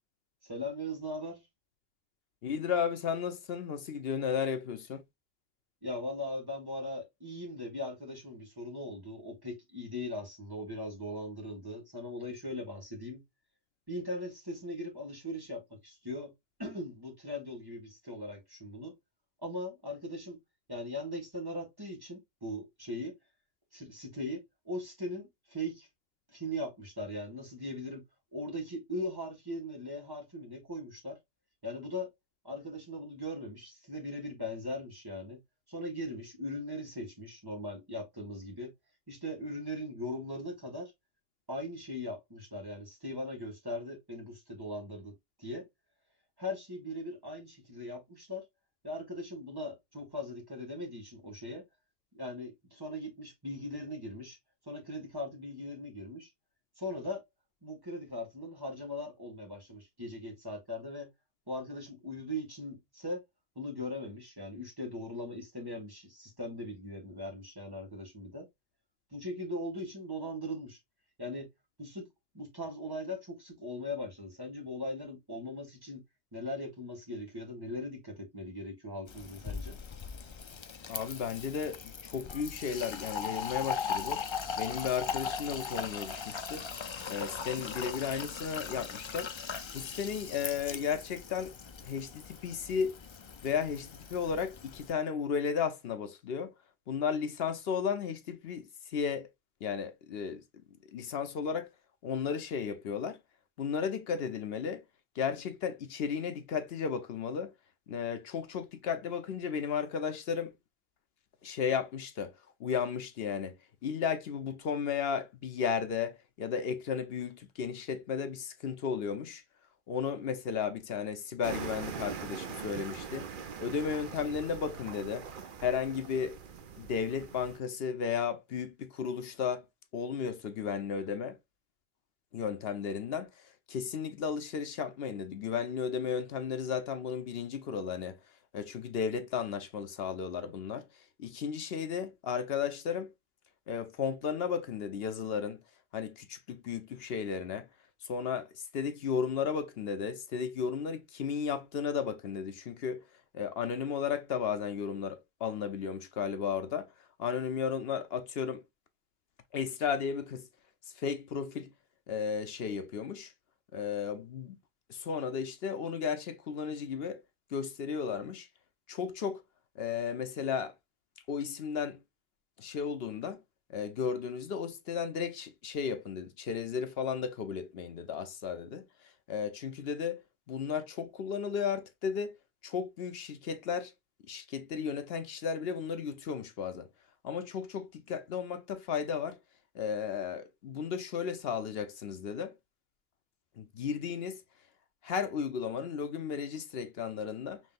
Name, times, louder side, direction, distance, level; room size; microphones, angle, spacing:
voice 1, 0.4-1.4 5.8-13.2 13.9-16.3 16.6-18.9 19.4-20.4 20.7-23.1 23.7-25.9 26.3-28.0 28.3-31.2 31.6-32.1 32.4-35.4 35.7-38.7 39.1-40.9 41.5-45.7 46.4-48.4 48.8-51.6 52.1-54.4 54.7-56.3 56.8-57.2 57.6-61.1 61.5-63.2 63.6-68.5 69.1-70.8 71.2-71.5 71.8-72.1 72.3-76.0 76.3-79.8, left 1 dB, 20° right, 1.9 m, -39 dB
voice 2, 2.4-5.0 80.9-84.2 84.6-86.7 87.1-89.3 89.7-91.5 91.8-92.9 93.4-96.5 96.9-99.3 99.6-100.4 100.9-101.7 102.0-103.2 103.6-104.8 105.2-107.5 107.9-110.5 111.4-112.3 112.6-113.6 113.8-119.4 119.9-123.3 123.6-125.3 125.6-126.4 126.8-129.6 129.9-131.4 132.3-133.3 133.7-138.2 138.5-140.9 141.2-143.1 143.7-145.6 145.9-147.7 148.0-148.5 148.7-153.0 153.3-156.9 157.2-158.6 159.5-160.5 161.0-161.7 162.1-163.3 163.7-164.6 164.9-167.2 167.5-168.5 168.9-169.4 169.8-170.7 171.3-172.0 172.6-173.4 173.7-178.8 179.3-180.2 180.5-182.3 182.6-183.9 184.3-186.9 187.2-189.4 189.7-192.5 193.6-194.4 195.0-197.6, left 7 dB, 75° left, 0.9 m, -34 dB
Fill (with liquid), 79.1-94.9, left 6 dB, 45° left, 0.4 m, -39 dB
sound 1, 121.4-127.6, right 6 dB, 55° right, 0.8 m, -42 dB
5.8 x 3.3 x 2.5 m
omnidirectional pair, 1.1 m